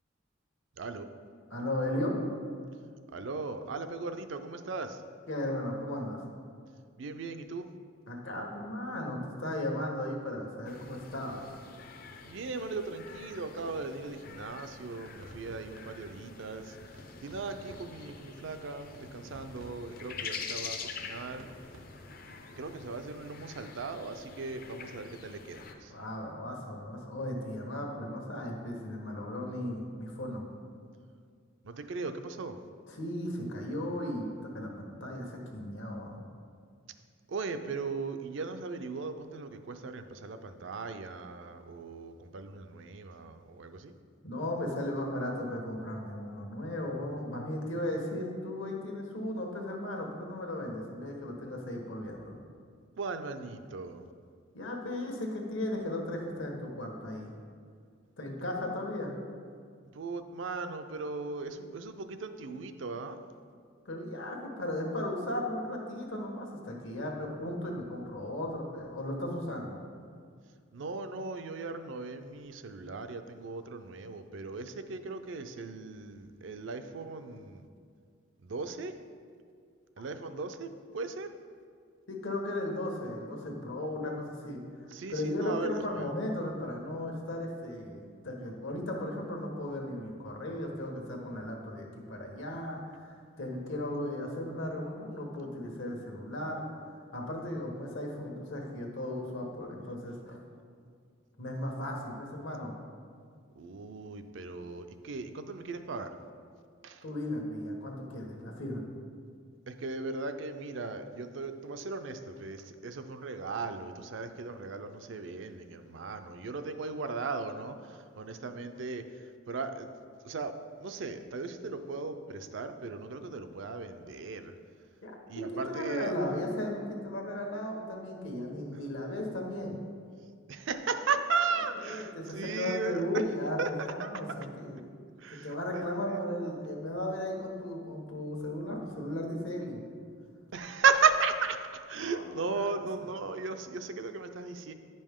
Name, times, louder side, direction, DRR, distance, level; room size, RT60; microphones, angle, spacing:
voice 1, 0.8-1.1 3.1-5.0 7.0-7.7 12.3-16.6 17.2-21.4 22.6-25.9 31.6-32.6 37.3-43.9 53.0-54.0 59.9-63.2 70.7-77.6 78.4-78.9 80.0-81.3 84.9-86.1 103.6-106.1 106.8-107.0 109.7-117.7 118.2-119.0 119.5-119.9 120.2-120.5 120.8-124.5 125.3-126.1 130.5-133.0 133.6-133.7 134.0-134.1 135.2-135.5 135.7-136.2 140.5-141.6 141.9-144.7, right 4 dB, 65° right, 9 dB, 0.5 m, -36 dB
voice 2, 1.5-2.1 5.3-6.2 8.1-11.4 25.9-30.5 32.9-34.3 34.5-36.3 44.2-52.3 54.5-57.3 58.2-59.1 63.8-69.8 82.1-84.6 85.1-96.6 97.1-100.4 101.4-102.7 107.0-108.9 125.0-129.7 131.5-134.8 135.4-139.8 141.9-142.2 142.5-143.1, left 1 dB, 75° left, 1 dB, 1.2 m, -36 dB
sound 1, 10.6-25.8, left 5 dB, 50° left, 0.6 m, -46 dB
sound 2, 14.4-22.0, right 1 dB, 80° right, 0.9 m, -54 dB
10.0 x 5.3 x 3.6 m, 2.1 s
head